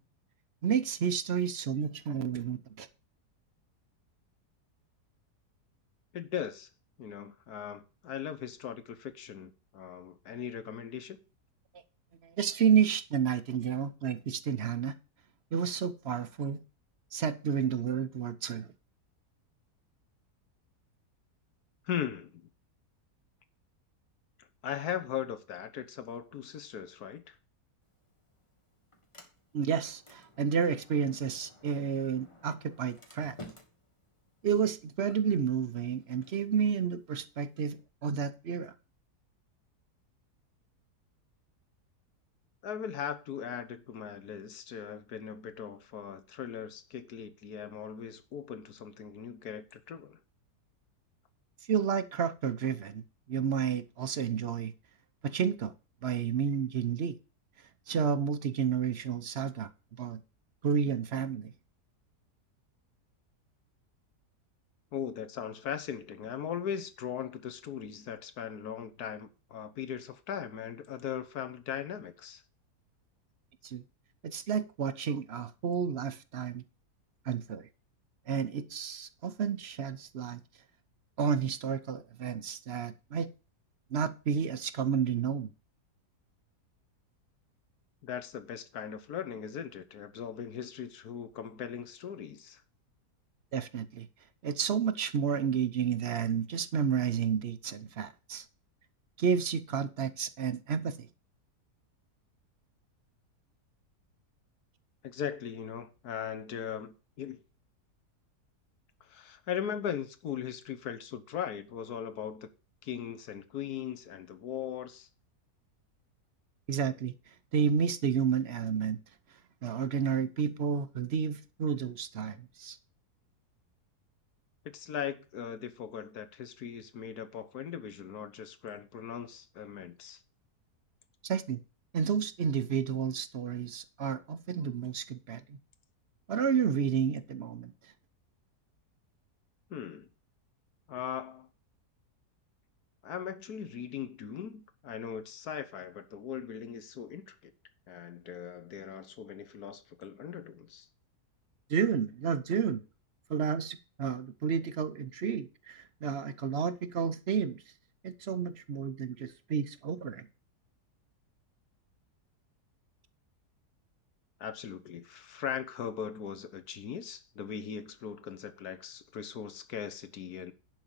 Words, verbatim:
makes history so much more relatable. It does, you know. Um, I love historical fiction. Um, any recommendation? Just finished The Nightingale by Christine Hanna. It was so powerful, set during the World War two. Hmm. I have heard of that. It's about two sisters, right? Yes, and their experiences in occupied France. It was incredibly moving and gave me a new perspective of that era. I will have to add it to my list. Uh, I've been a bit of a thrillers kick lately. I'm always open to something new character driven. If you like character driven, you might also enjoy Pachinko by Min Jin Lee. It's a multi generational saga about Korean family. Oh, that sounds fascinating. I'm always drawn to the stories that span long time uh, periods of time and other family dynamics. It's, it's like watching a whole lifetime unfold, and it's often sheds light on historical events that might not be as commonly known. That's the best kind of learning, isn't it? Absorbing history through compelling stories. Definitely. It's so much more engaging than just memorizing dates and facts. Gives you context and empathy. Exactly, you know. And um, I remember in school, history felt so dry. It was all about the kings and queens and the wars. Exactly. They miss the human element, the ordinary people who live through those times. It's like uh, they forgot that history is made up of individual, not just grand pronouncements. Precisely. And those individual stories are often the most compelling. What are you reading at the moment? Hmm. Uh, I'm actually reading Dune. I know it's sci-fi, but the world building is so intricate, and uh, there are so many philosophical undertones. Dune. Love Dune. Philos- uh, the political intrigue, the ecological themes. It's so much more than just space opera. Absolutely. Frank Herbert was a genius. The way he explored concepts like s- resource scarcity and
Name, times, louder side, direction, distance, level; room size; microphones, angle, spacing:
voice 1, 0.6-2.9 12.2-15.0 15.5-16.6 17.1-18.7 29.5-33.4 34.4-38.7 51.7-53.0 53.3-54.7 55.2-55.7 56.0-57.2 57.9-59.7 60.0-60.2 60.6-61.5 73.6-73.8 74.2-76.6 77.3-77.7 78.3-80.4 81.2-83.3 83.9-85.5 93.5-94.1 94.4-98.4 99.2-101.0 116.7-117.1 117.5-119.0 119.6-122.8 131.2-131.6 131.9-135.6 136.3-137.7 151.7-152.8 153.3-157.6 158.0-160.3, right 7 dB, 55° right, 0.8 m, -31 dB
voice 2, 6.1-6.7 7.0-11.2 21.8-22.5 24.6-27.4 42.6-50.2 64.9-72.4 88.0-92.6 105.0-107.4 109.0-112.5 112.8-115.1 124.7-130.2 139.7-140.1 140.9-141.5 143.0-147.5 147.9-150.9 164.4-170.5, left 8 dB, 70° left, 1.5 m, -39 dB
Sliding door, 27.8-37.8, left 1 dB, 20° left, 1.4 m, -56 dB
10.5 x 3.9 x 7.4 m
omnidirectional pair, 1.8 m